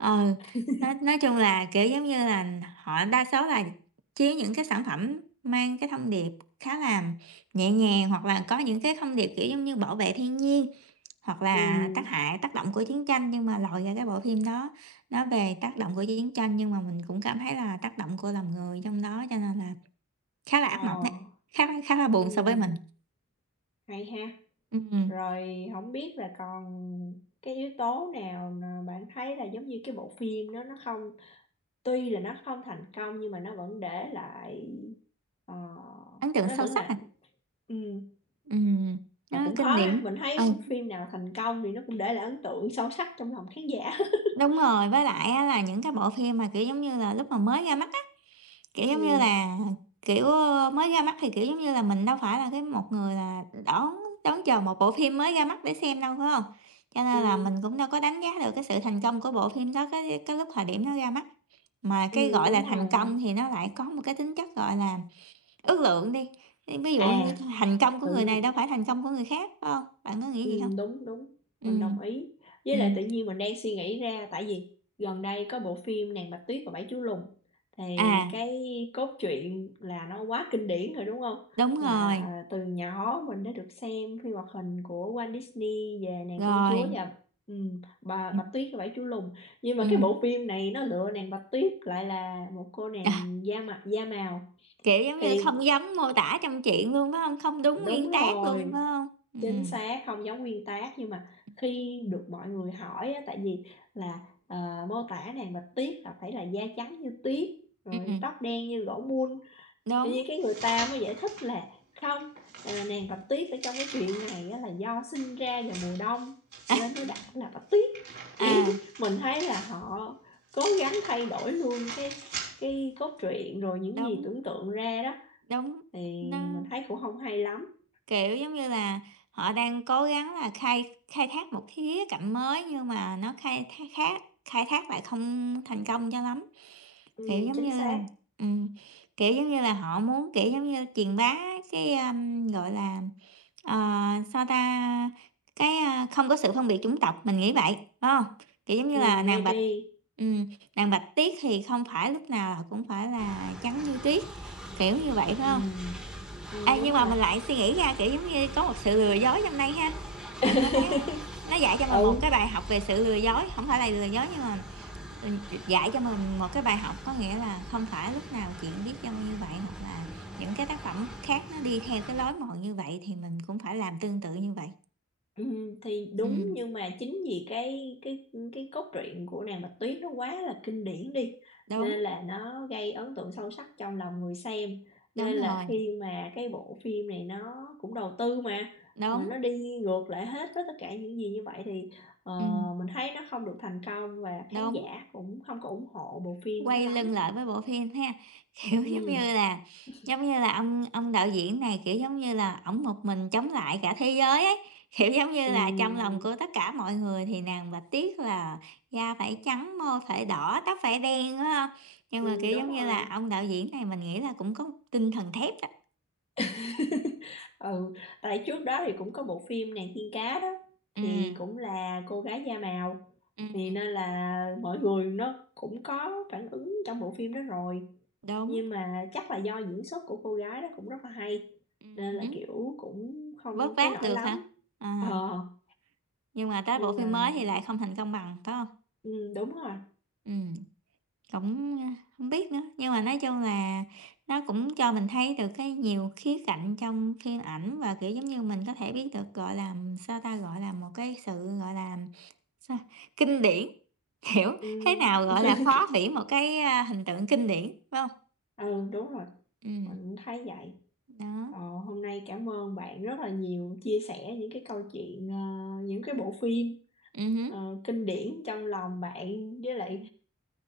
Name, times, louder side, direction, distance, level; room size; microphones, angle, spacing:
voice 1, 0.0-0.6 0.8-3.7 4.2-6.3 6.6-10.7 11.2-19.8 20.5-21.1 21.5-22.8 24.7-25.1 36.2-37.0 38.5-39.0 39.3-40.0 40.4-40.5 44.4-48.0 48.4-49.8 50.1-56.5 56.9-61.2 61.8-65.3 65.6-66.4 66.7-70.7 71.6-72.0 72.7-73.0 78.0-78.4 81.6-82.3 86.4-86.9 88.3-88.5 89.8-90.1 93.0-93.2 94.8-99.1 99.3-99.8 107.9-108.2 109.9-110.2 116.7-116.8 118.4-118.8 124.0-124.3 125.5-125.8 126.2-126.7 128.1-129.0 129.4-134.2 134.5-136.9 137.3-138.1 138.4-143.1 143.6-145.3 145.6-148.3 148.7-149.5 150.2-155.6 156.7-159.9 160.5-160.9 161.5-164.8 165.2-170.1 170.4-174.7 176.2-176.5 181.7-182.0 185.2-185.8 189.0-189.3 192.4-192.7 194.5-194.9 196.6-215.5 221.0-221.4 223.4-223.8 228.2-228.6 231.9-232.4 233.5-234.4 234.8-235.2 236.3-238.7 240.3-240.7 241.3-252.3 252.7-253.7 254.2-258.1 259.6-260.0 261.1-261.5 267.1-267.5, right 5 dB, 70° right, 0.8 m, -28 dB
voice 2, 0.5-0.9 11.5-12.1 20.7-21.2 22.2-22.8 23.9-24.4 25.1-31.4 31.8-34.9 35.5-36.1 36.4-36.9 37.7-38.1 39.3-44.4 48.9-49.3 57.1-57.5 62.1-63.1 67.0-67.4 68.0-68.5 70.4-71.3 71.6-74.6 75.0-77.3 77.8-81.4 81.8-87.1 87.5-94.5 95.2-95.6 97.7-98.7 99.4-107.6 107.8-109.7 110.0-116.3 116.7-125.4 125.9-127.7 137.2-138.0 148.9-149.8 155.4-156.0 156.5-157.1 160.4-161.2 161.9-162.2 175.4-184.8 185.1-197.1 198.8-199.2 200.0-200.1 205.5-206.3 212.2-213.1 216.4-220.6 221.0-223.0 223.5-227.9 228.5-231.4 232.0-234.4 235.0-235.5 236.7-237.6 239.0-239.8 254.6-255.8 258.6-259.3 259.8-260.8 261.5-266.8 267.5-270.1, left 2 dB, 30° left, 1.4 m, -33 dB
sound 1, 110.4-111.5 112.0-114.5 115.1-117.2 117.7-120.0 120.5-122.8 123.2-123.3, right 6 dB, 50° right, 4.4 m, -41 dB
Train, 153.2-172.2, equal, 5° right, 2.3 m, -41 dB
23.5 x 9.5 x 2.7 m
head